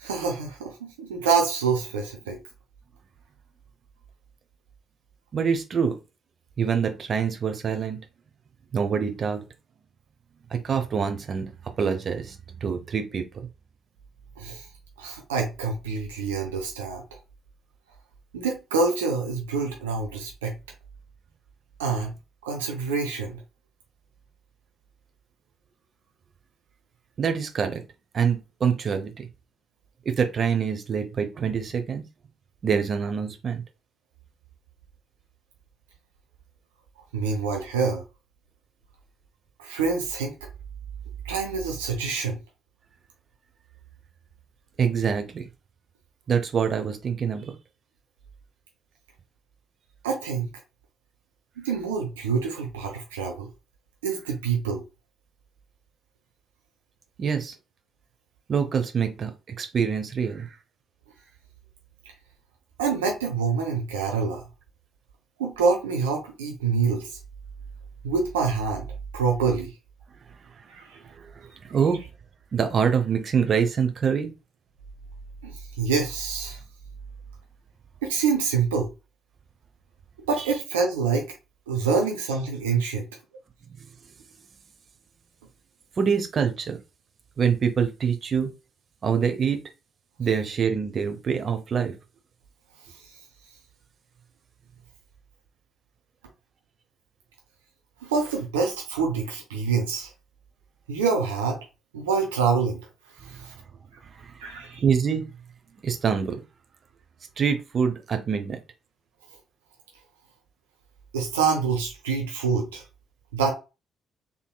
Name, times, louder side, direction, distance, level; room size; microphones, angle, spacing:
voice 1, 0.0-2.4 14.4-14.7 15.0-17.0 18.3-20.5 21.8-22.1 22.4-23.4 37.1-38.0 39.6-40.3 41.2-42.4 50.0-50.5 51.6-53.5 54.0-54.8 62.8-64.4 65.4-67.2 68.0-68.8 69.1-69.7 70.7-70.8 75.4-76.6 78.0-78.9 80.3-81.3 81.7-83.1 98.0-100.1 100.9-101.6 101.9-102.8 103.3-103.5 104.4-104.8 111.1-112.8 113.3-113.5, right 5 dB, 80° right, 0.5 m, -26 dB
voice 2, 5.3-6.0 6.6-8.0 8.7-9.4 10.5-11.5 11.8-13.5 27.2-27.8 28.1-29.3 30.0-32.0 32.6-33.6 44.8-45.5 46.3-47.5 57.2-57.5 58.5-60.5 70.9-72.0 72.5-74.3 80.4-80.5 83.7-83.8 86.0-86.8 87.4-88.5 89.0-89.6 90.2-91.9 103.3-103.4 104.2-105.2 105.8-106.4 107.4-108.6, right 6 dB, 45° right, 0.7 m, -25 dB
3.6 x 3.5 x 2.2 m
figure-of-eight pair, 45°, 0 cm